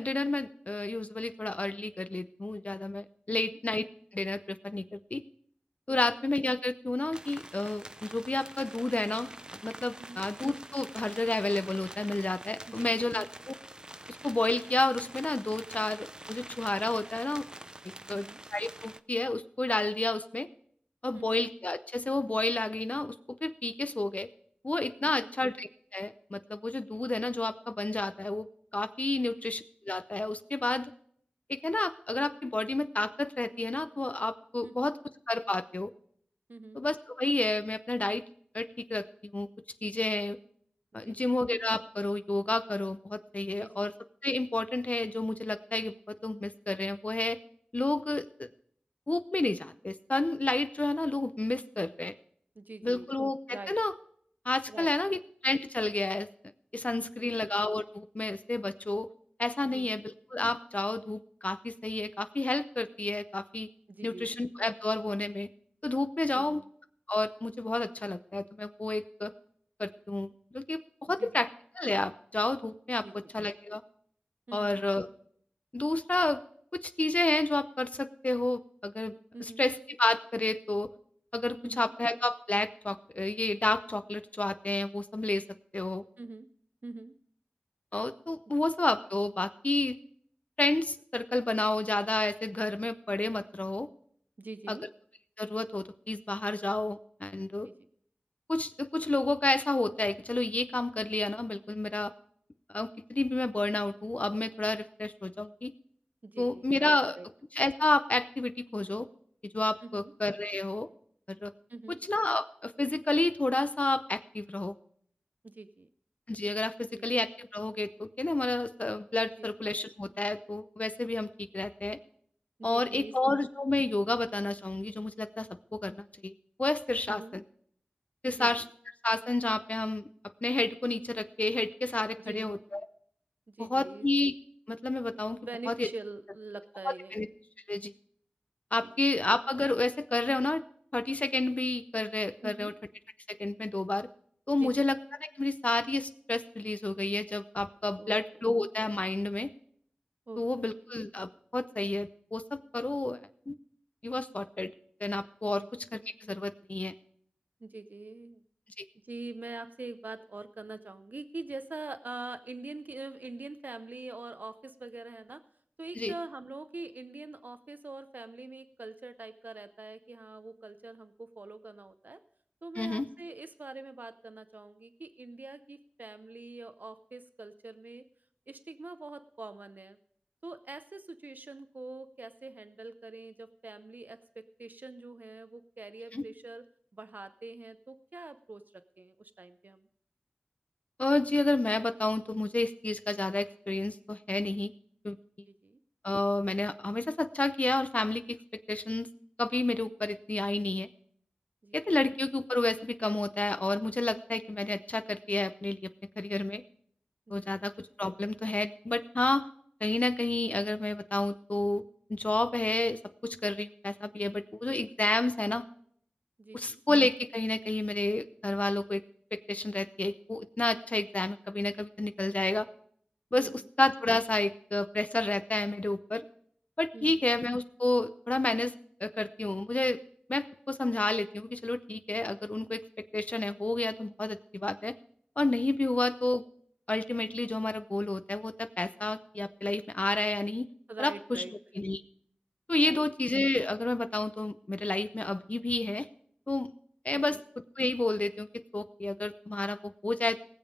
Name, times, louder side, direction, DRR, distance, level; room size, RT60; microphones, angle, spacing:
voice 1, 0.0-3.9 4.1-5.2 5.9-9.3 9.6-13.5 14.2-17.4 18.1-20.5 21.0-24.3 24.6-28.5 28.7-30.9 31.5-34.9 35.3-35.9 36.7-38.2 38.5-39.5 39.8-40.4 40.9-43.9 44.2-47.4 47.7-48.5 49.1-52.1 52.8-53.9 54.4-56.3 56.7-59.1 59.4-63.7 64.0-65.5 65.8-66.6 67.1-69.3 69.8-70.8 71.1-71.5 71.8-73.8 74.5-75.1 75.7-76.4 76.7-79.1 79.4-80.9 81.3-85.4 85.7-86.0 87.9-90.0 90.6-93.9 94.7-94.8 95.4-97.7 98.5-102.1 102.7-105.7 106.4-107.2 107.5-109.1 109.4-110.9 111.3-111.5 111.9-114.7 116.3-122.0 122.6-126.3 126.6-127.4 128.2-128.6 129.0-130.0 130.4-132.8 133.6-134.3 134.7-135.4 135.7-135.9 136.8-137.3 137.7-137.9 138.7-140.6 140.9-142.7 143.3-144.1 144.5-149.5 150.4-153.2 153.5-153.6 154.0-154.7 155.0-155.6 155.9-156.9 158.8-158.9 166.0-166.1 172.8-173.1 186.1-186.2 191.0-194.7 195.0-195.2 196.0-198.4 198.7-199.1 199.4-200.9 201.7-205.9 206.2-206.6 207.3-209.4 209.8-211.8 212.1-215.6 216.5-219.0 219.3-222.7 223.3-226.2 226.8-228.7 229.0-230.0 230.3-232.8 233.1-234.9 235.4-236.4 236.9-240.7 241.0-241.4 241.8-242.0 242.7-246.1 246.5-246.7 247.0-247.4 247.8-248.5 248.7-250.4, left 2 dB, 45° left, 11 dB, 0.6 m, -30 dB
voice 2, 3.3-3.6 5.9-6.2 10.0-10.2 12.7-13.1 18.0-18.4 21.1-21.4 25.2-25.3 29.2-29.5 34.6-35.0 36.5-36.8 40.9-41.2 43.5-43.9 52.6-53.1 53.5-53.8 54.7-55.2 57.0-57.4 59.6-60.1 63.9-64.4 66.3-66.6 71.2-71.5 73.0-73.3 74.5-74.8 79.3-79.7 81.6-81.9 86.2-86.5 86.8-87.2 94.4-94.8 97.6-97.7 106.2-107.3 109.8-110.1 111.7-112.0 115.4-115.9 116.9-117.1 119.4-119.5 122.6-123.1 127.1-127.4 128.3-128.5 132.2-132.6 133.5-134.1 135.4-137.2 138.8-138.9 142.4-142.7 144.6-144.8 148.0-148.5 150.3-150.6 155.6-155.7 157.6-158.4 159.0-165.4 165.8-172.2 172.6-178.0 178.5-180.0 180.4-186.6 186.9-189.9 195.5-195.8 201.6-201.9 207.3-207.4 216.4-216.8 223.4-223.7 226.9-227.3 240.9-241.5 242.8-243.1 247.1-247.4, right 3 dB, 65° right, 11 dB, 0.6 m, -44 dB
sound 1, 7.1-19.0, right 1 dB, 25° right, 0.5 m, -46 dB
18.5 x 7.1 x 5.1 m, 0.64 s
wide cardioid pair, 45°, 3 cm